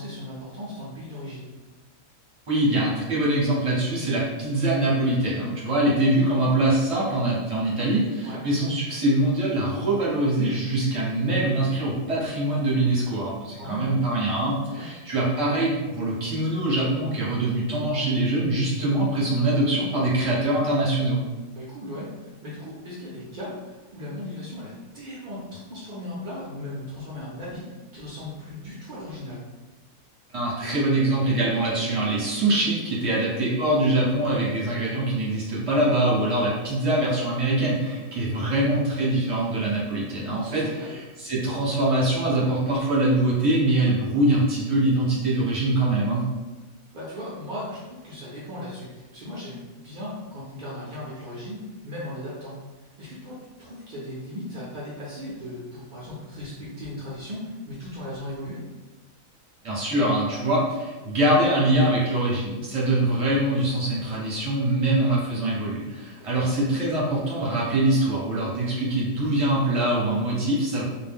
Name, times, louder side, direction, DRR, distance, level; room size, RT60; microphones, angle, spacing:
voice 1, 0.0-1.5 8.2-8.4 13.6-13.9 14.7-14.9 21.6-29.4 36.4-36.5 40.3-40.9 46.9-58.6 66.2-66.5, left 1 dB, 65° right, -7 dB, 0.4 m, -37 dB
voice 2, 2.5-21.2 30.3-46.2 59.6-70.8, right 1 dB, 30° right, -6 dB, 0.7 m, -23 dB
2.4 x 2.1 x 3.4 m, 1.2 s
omnidirectional pair, 1.5 m